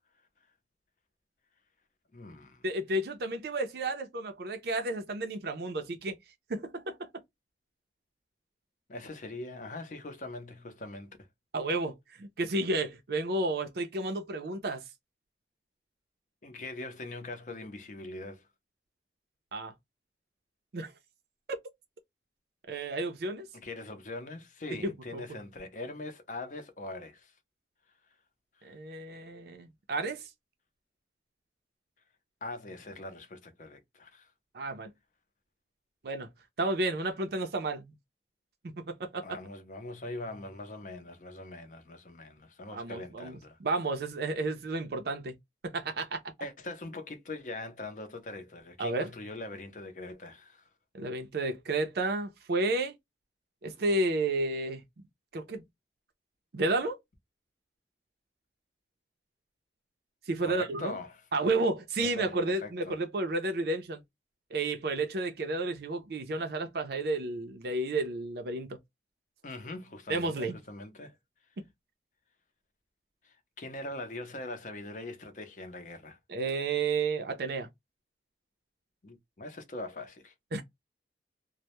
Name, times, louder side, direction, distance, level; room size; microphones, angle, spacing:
voice 1, 2.1-2.6 8.9-11.1 16.4-18.5 23.5-27.3 28.6-28.7 32.4-34.3 39.2-43.6 46.4-50.7 60.4-61.3 62.0-63.0 69.4-71.2 73.2-76.2 79.0-80.3, left 2 dB, 45° left, 0.5 m, -42 dB
voice 2, 2.6-6.2 6.5-7.1 11.5-14.8 19.5-19.7 20.7-20.9 22.7-23.5 24.8-25.2 28.6-30.3 34.5-34.9 36.0-36.3 36.6-37.8 38.6-39.2 42.7-45.4 45.6-46.2 48.8-49.1 50.9-52.9 53.6-54.8 55.3-55.6 56.5-57.0 60.3-60.9 61.3-64.0 64.5-68.8 70.1-70.6 71.6-71.7 76.3-77.7 80.5-80.6, right 2 dB, 60° right, 0.4 m, -32 dB
2.1 x 2.0 x 2.8 m
head